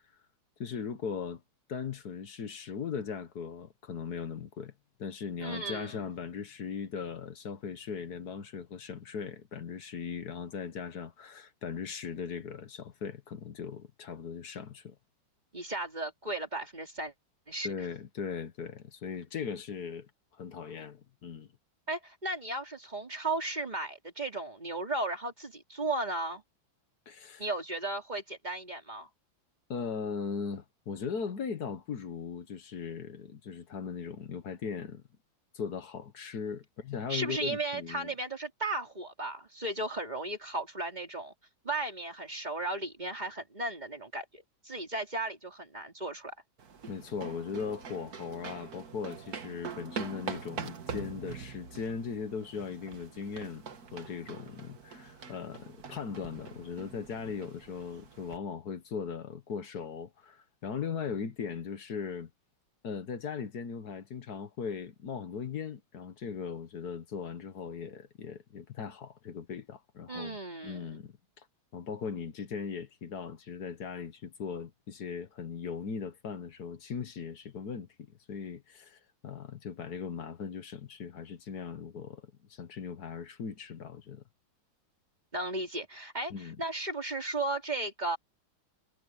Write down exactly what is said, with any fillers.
就是如果单纯是食物的价格，可能没有那么贵，但是你要加上嗯百分之十一的消费税、联邦税和省税百分之十一，然后再加上百分之十的这个小费，可能就差不多就上去了。一下子贵了百分之三十。对对对，所以这个是很讨厌的。嗯。哎，那你要是从超市买的这种牛肉，然后自己做呢，你有觉得会简单一点吗？呃，我觉得味道不如就是就是他们那种牛排店做的好吃，而且还有一个是不是因为它问题。那边都是大火吧，所以就很容易烤出来那种外面很熟，然后里面还很嫩的那种感觉，自己在家里就很难做出来。没错，我觉得火候啊，包括其实本身的那种煎的时间，这些都需要一定的经验和这种呃判断的。我觉得在家里有的时候就往往会做的过熟，然后另外有一点就是，呃，在家里煎牛排经常会冒很多烟，然后这个我觉得做完之后也也也不太好，这个味道。然后嗯，嗯。然后包括你之前也提到，其实在家里去做一些很油腻的饭的时候，清洗也是个问题，所以，呃，就把这个麻烦就省去，还是尽量如果想吃牛排，还是出去吃吧，我觉得。能理解。哎，嗯。那是不是说这个？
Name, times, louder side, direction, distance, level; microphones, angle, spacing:
voice 1, 0.6-1.4 1.7-4.7 5.0-14.9 17.6-20.1 20.3-21.5 27.1-27.4 29.7-35.0 35.5-38.1 46.9-53.6 53.9-62.3 62.8-70.4 70.6-71.1 71.7-84.2 86.3-86.6, left 6 dB, 55° left, 1.6 m, -39 dB
voice 2, 5.4-6.1 15.5-17.1 17.5-17.9 21.9-26.4 27.4-29.1 37.1-41.3 41.6-46.3 70.1-71.0 85.3-88.2, right 2 dB, 20° right, 3.2 m, -35 dB
sound 1, 46.6-58.4, right 6 dB, 50° right, 1.9 m, -44 dB
omnidirectional pair, 2.2 m